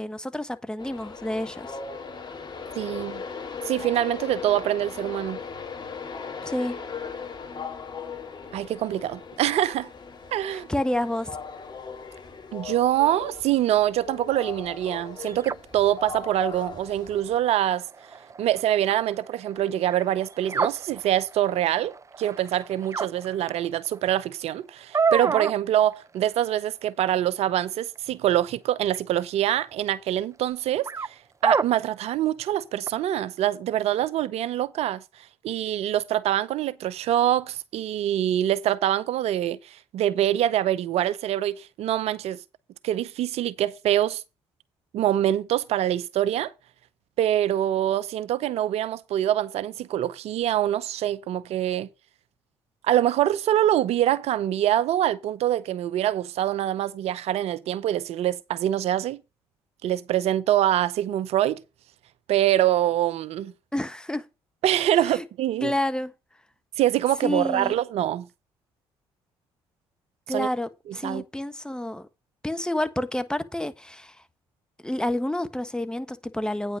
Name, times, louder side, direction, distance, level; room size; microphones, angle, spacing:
voice 1, 0.0-1.8 6.4-6.8 10.5-11.3 63.7-64.2 65.1-65.2 65.6-66.1 67.2-67.8 70.3-72.1 72.4-74.2 74.8-76.8, left 1 dB, 5° left, 1.4 m, -29 dB
Train, 0.8-17.4, left 5 dB, 40° left, 2.9 m, -38 dB
voice 2, 2.8-3.2 3.7-5.4 8.5-9.9 10.3-10.7 12.5-17.8 18.4-35.0 35.4-42.4 42.8-44.2 44.9-46.5 47.2-51.9 52.8-59.2 59.8-61.6 62.3-63.5 64.6-65.7 66.8-68.3 70.3-70.5 71.0-71.2, right 12 dB, 70° right, 0.6 m, -25 dB
sound 1, 14.4-24.2 24.7-25.5 25.9-26.5 27.1-27.2 28.0-28.1 28.9-29.0 30.9-31.1 31.4-31.7 32.9-33.0, right 5 dB, 25° right, 0.5 m, -30 dB
9.2 x 5.5 x 6.1 m
supercardioid pair, 60°, 11 cm